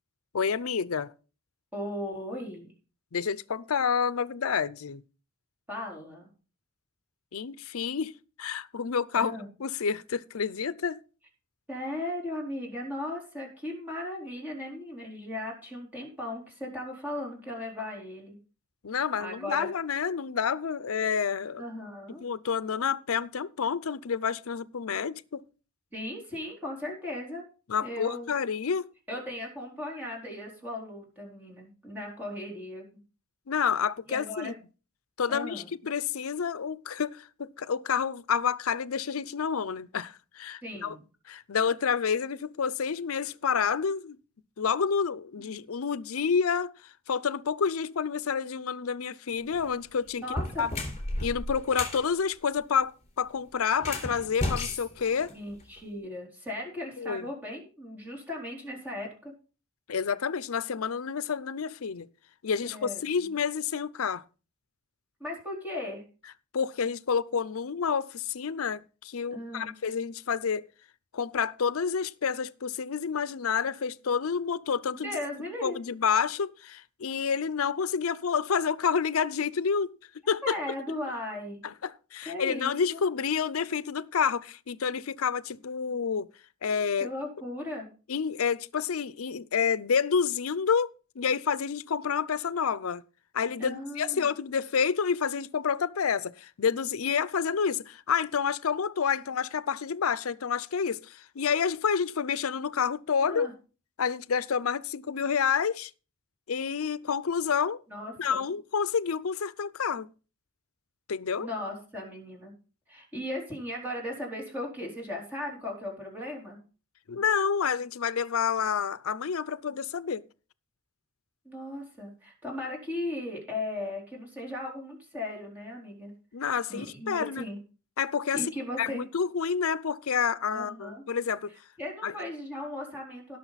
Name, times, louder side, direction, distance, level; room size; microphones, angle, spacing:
voice 1, 0.3-1.1 3.1-5.0 7.3-8.1 8.4-9.3 9.6-11.0 18.8-21.6 22.2-25.4 27.7-28.9 33.5-34.5 35.2-41.0 41.3-44.2 44.6-46.7 47.1-50.2 50.6-50.7 51.2-55.3 57.0-57.3 59.9-62.1 62.4-64.2 66.5-70.7 71.1-75.1 75.4-80.0 80.3-80.5 81.6-86.3 86.6-87.1 88.1-90.9 91.2-93.0 93.3-103.5 104.0-105.9 106.5-107.8 108.2-110.1 111.1-111.5 117.1-120.2 126.3-127.4 128.0-128.4 128.8-131.5 132.0-132.1, left 6 dB, 85° left, 0.6 m, -29 dB
voice 2, 1.7-2.7 5.7-6.3 9.1-9.5 11.7-18.4 19.2-19.7 21.6-22.2 25.9-27.4 27.8-28.3 29.1-32.8 34.1-34.6 35.3-35.7 40.6-41.0 45.4-45.5 50.2-50.7 55.3-59.3 62.6-63.3 65.2-66.0 69.3-69.7 74.9-75.8 80.4-81.6 82.3-83.0 87.0-87.9 93.6-94.3 103.3-103.5 107.9-108.4 111.4-112.5 112.9-116.6 121.4-126.1 126.7-127.6 128.3-129.1 130.5-131.0 131.8-133.4, left 1 dB, 10° right, 3.9 m, -37 dB
sound 1, 49.4-49.7 50.2-52.0 53.7-55.8, left 2 dB, 30° left, 4.0 m, -33 dB
17.5 x 6.5 x 4.1 m
head